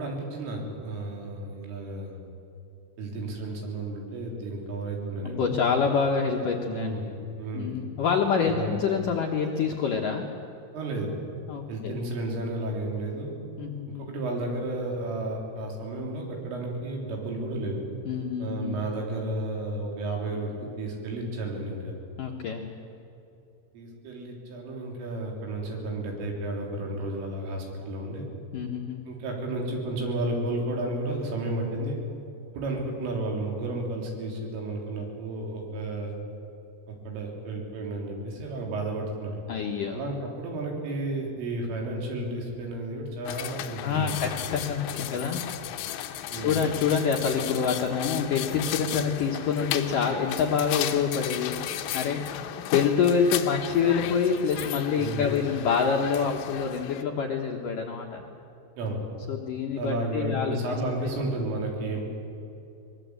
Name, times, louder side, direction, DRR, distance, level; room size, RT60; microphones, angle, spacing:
voice 1, 0.0-2.2 3.0-5.6 6.7-7.1 7.4-7.7 8.5-8.7 10.7-11.1 11.7-13.4 14.0-17.8 18.4-21.9 23.7-28.3 29.1-32.0 32.5-36.2 36.9-39.4 39.9-44.3 46.3-46.6 55.0-55.3 58.8-59.0 59.8-62.0, right 2 dB, 85° right, 0 dB, 6.2 m, -32 dB
voice 2, 5.2-6.9 7.5-10.2 11.5-11.9 13.6-14.1 18.1-18.9 22.2-22.7 28.5-29.0 39.5-40.0 43.8-45.4 46.1-52.2 52.7-58.2 59.3-60.6, left 6 dB, 70° left, 1 dB, 2.0 m, -26 dB
sound 1, 43.3-57.0, left 12 dB, 90° left, 3.5 m, -35 dB
23.0 x 21.5 x 8.2 m, 2.6 s
omnidirectional pair, 5.6 m